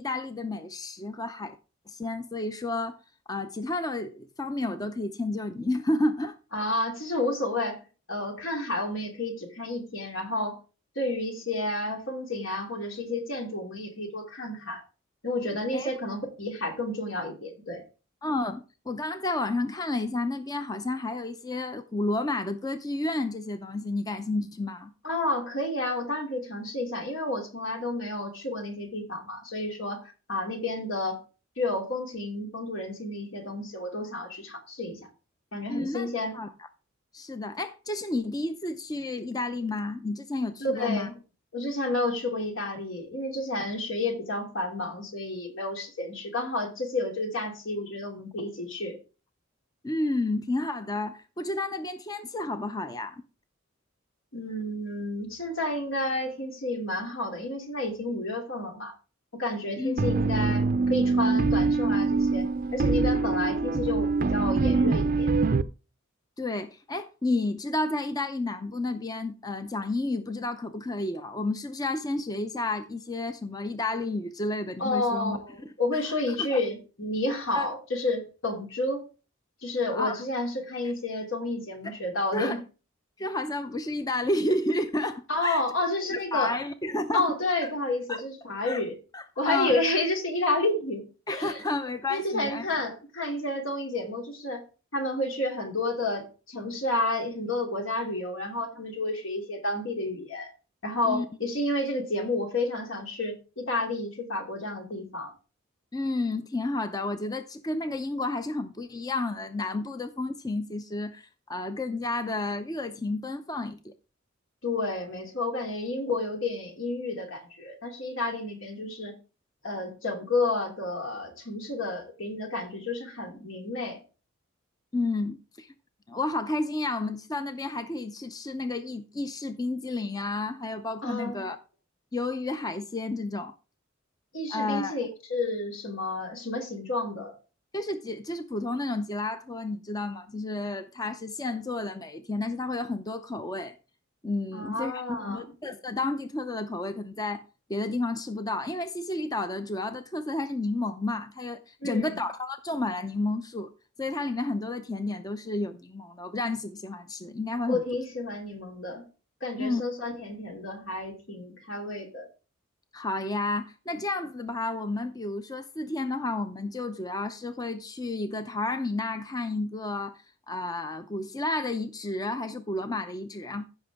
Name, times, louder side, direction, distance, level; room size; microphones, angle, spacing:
voice 1, 0.0-1.6 1.9-3.0 3.3-6.3 15.7-15.9 18.2-24.9 35.7-36.1 36.3-36.7 37.1-41.1 49.8-53.2 59.8-60.0 66.4-75.4 76.4-76.6 77.5-77.7 79.9-80.2 81.8-82.0 82.3-82.6 83.2-85.6 86.1-87.2 88.1-88.2 88.6-88.8 89.1-89.8 91.3-92.7 101.1-101.3 105.9-113.9 124.9-125.7 126.1-131.6 132.1-133.5 134.5-135.0 137.7-143.7 144.2-153.7 154.0-157.8 159.6-159.8 162.9-173.6, left 2 dB, 20° left, 0.6 m, -31 dB
voice 2, 6.5-7.8 8.1-10.6 10.9-14.8 15.2-17.8 25.0-31.2 31.6-35.0 35.5-36.4 40.6-41.1 41.5-49.0 54.3-58.9 59.3-65.3 74.8-79.0 79.6-82.6 85.3-86.5 87.1-88.9 89.4-91.0 91.3-91.6 92.1-94.6 94.9-100.5 100.8-105.3 114.6-119.2 119.6-124.0 131.0-131.5 134.3-137.3 144.5-145.4 151.8-152.2 157.7-159.0 159.4-162.3, left 2 dB, 75° left, 2.8 m, -30 dB
sound 1, 60.0-65.6, right 3 dB, 45° right, 0.5 m, -24 dB
15.0 x 5.9 x 3.5 m
head